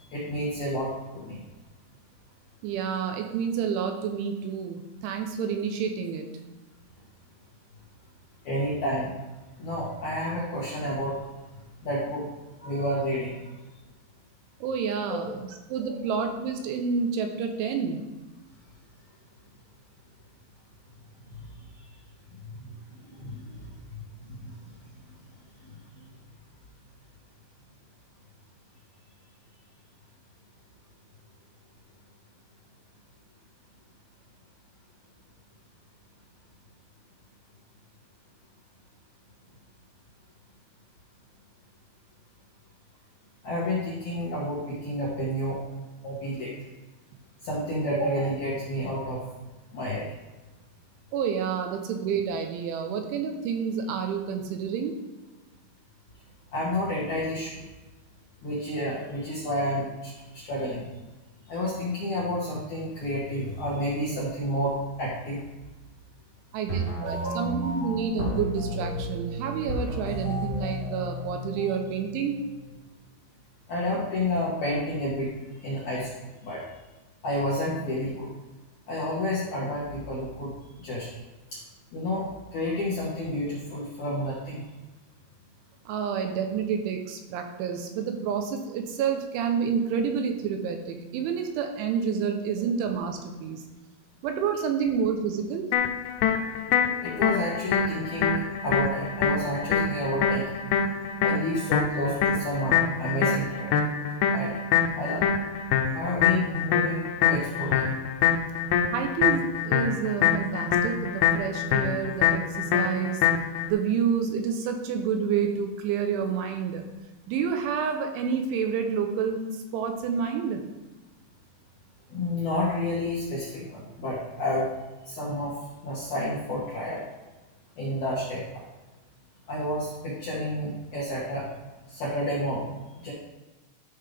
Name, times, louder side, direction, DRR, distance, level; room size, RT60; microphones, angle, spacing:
voice 1, 0.1-1.4 8.4-9.1 9.6-11.2 11.8-12.2 12.6-13.4 15.1-15.2 15.9-16.0 23.1-23.6 24.4-24.5 43.4-45.6 46.0-46.5 47.4-49.2 49.7-50.1 56.5-57.6 58.4-60.8 61.5-65.4 67.1-67.3 73.7-75.3 75.6-76.1 76.4-76.6 77.2-78.3 78.9-80.5 80.8-81.1 81.5-81.6 81.9-82.2 82.5-84.6 97.0-100.4 101.2-103.7 104.3-104.6 104.9-105.2 105.9-107.9 122.1-124.7 125.1-125.6 125.8-127.0 127.8-128.6 129.5-131.5 131.9-132.7 133.0-133.1, left 1 dB, 65° left, -7 dB, 2.0 m, -30 dB
voice 2, 2.6-6.3 14.6-15.4 15.7-18.1 51.1-55.0 66.5-72.4 85.9-93.6 94.2-95.7 108.9-113.3 113.6-116.9 117.3-120.7, right 6 dB, 80° right, 5 dB, 3.1 m, -29 dB
sound 1, 66.7-72.7, equal, 45° right, 1.0 m, -33 dB
sound 2, 95.7-113.7, left 7 dB, 90° left, 3.2 m, -25 dB
12.5 x 5.6 x 3.4 m, 1.2 s
omnidirectional pair, 5.7 m